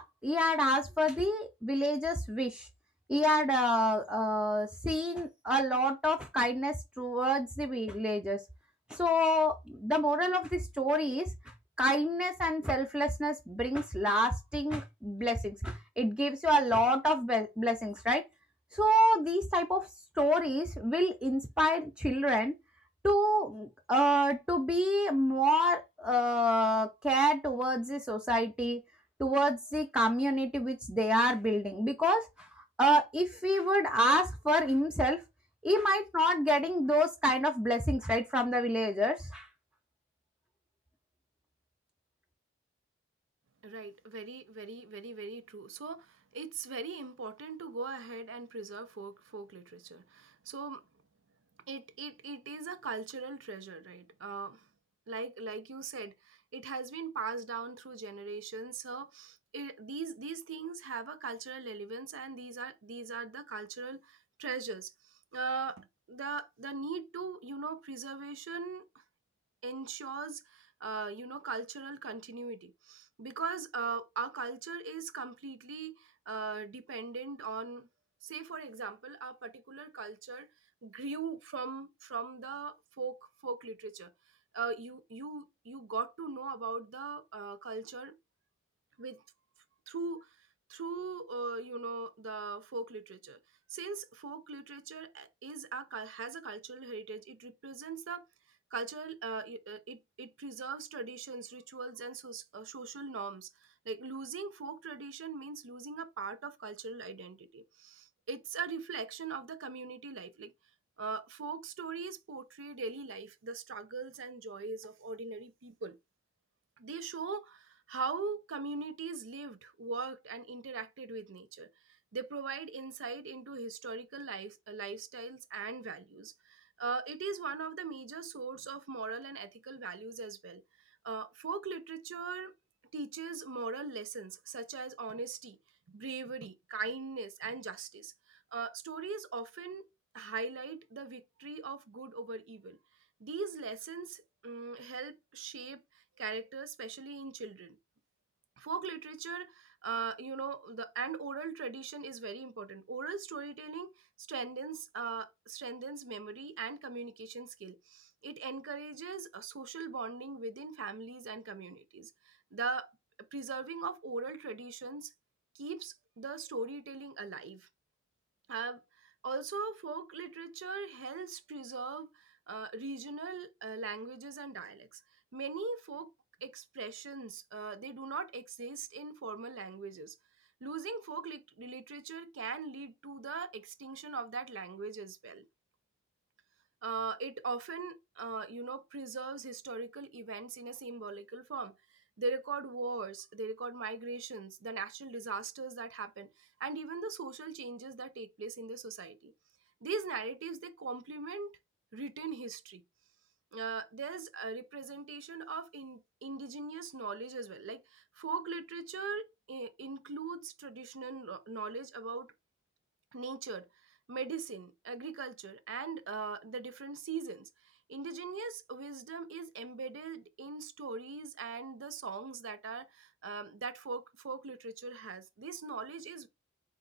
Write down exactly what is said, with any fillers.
He had asked for the villagers' wish. He had uh, uh, seen a lot of kindness towards the villagers. So the moral of the story is kindness and selflessness brings lasting blessings. It gives you a lot of be- blessings, right? So these type of stories will inspire children to uh, to be more uh, care towards the society, towards the community which they are building. Because uh, if he would ask for himself, he might not getting those kind of blessings, right, from the villagers. Right, very, very, very, very true. So it's very important to go ahead and preserve folk folk literature. So it it it is a cultural treasure, right? Uh, like like you said, it has been passed down through generations. So it, these these things have a cultural relevance, and these are these are the cultural treasures. Uh, the the need to, you know, preservation ensures, uh, you know, cultural continuity, because uh, our culture is completely uh, dependent on, say for example, a particular culture grew from from the folk folk literature. Uh, you you you got to know about the uh, culture with through through uh, you know, the folk literature. Since folk literature is a cul- has a cultural heritage, it represents the cultural, uh, i- uh, it it preserves traditions, rituals, and so, uh, social norms. Like losing folk tradition means losing a part of cultural identity. It's a reflection of the community life. Like uh, folk stories portray daily life, the struggles and joys of ordinary people. They show how communities lived, worked, and interacted with nature. They provide insight into historical life, uh, lifestyles and values. Uh, it is one of the major source of moral and ethical values as well. Uh, folk literature teaches moral lessons such as honesty, bravery, kindness, and justice. Uh, stories often highlight the victory of good over evil. These lessons mm, help shape characters, especially in children. Folk literature, uh, you know, the and oral tradition is very important. Oral storytelling strengthens uh, strengthens memory and communication skill. It encourages a social bonding within families and communities. The preserving of oral traditions keeps the storytelling alive. uh, Also, folk literature helps preserve uh, regional uh, languages and dialects. Many folk expressions, uh, they do not exist in formal languages. Losing folk lit- literature can lead to the extinction of that language as well. Uh, it often, uh, you know, preserves historical events in a symbolical form. They record wars, they record migrations, the natural disasters that happen, and even the social changes that take place in the society. These narratives, they complement written history. Uh, there's a representation of in, indigenous knowledge as well. Like folk literature i- includes traditional kno- knowledge about nature, medicine, agriculture, and uh, the different seasons. Indigenous wisdom is embedded in stories and the songs that are, um, that folk folk literature has. This knowledge is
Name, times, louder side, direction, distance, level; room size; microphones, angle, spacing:
voice 1, 0.0-2.7 3.1-8.4 8.9-18.2 18.7-19.9 20.2-22.5 23.0-28.8 29.2-35.2 35.6-39.5, equal, 5° right, 0.4 m, -28 dB
voice 2, 43.6-50.8 51.7-54.6 55.1-64.9 65.3-68.9 69.6-77.9 78.2-80.5 80.8-83.2 83.4-84.1 84.5-88.1 89.0-89.2 89.9-90.3 90.7-93.4 93.7-98.2 98.7-103.5 103.8-110.5 111.0-115.9 116.8-121.7 122.1-130.6 131.0-132.5 132.9-135.6 135.9-139.8 140.1-142.8 143.2-145.8 146.2-147.8 148.6-153.9 154.3-162.1 162.5-162.9 163.3-165.1 165.5-167.7 168.5-168.8 169.2-172.1 172.5-174.9 175.3-176.1 176.4-180.1 180.6-185.5 186.8-191.8 192.2-199.3 199.8-201.5 201.9-202.8 203.5-212.3 213.1-213.7 214.1-217.5 217.9-226.3, right 4 dB, 85° right, 0.6 m, -40 dB
3.9 x 2.5 x 3.9 m
head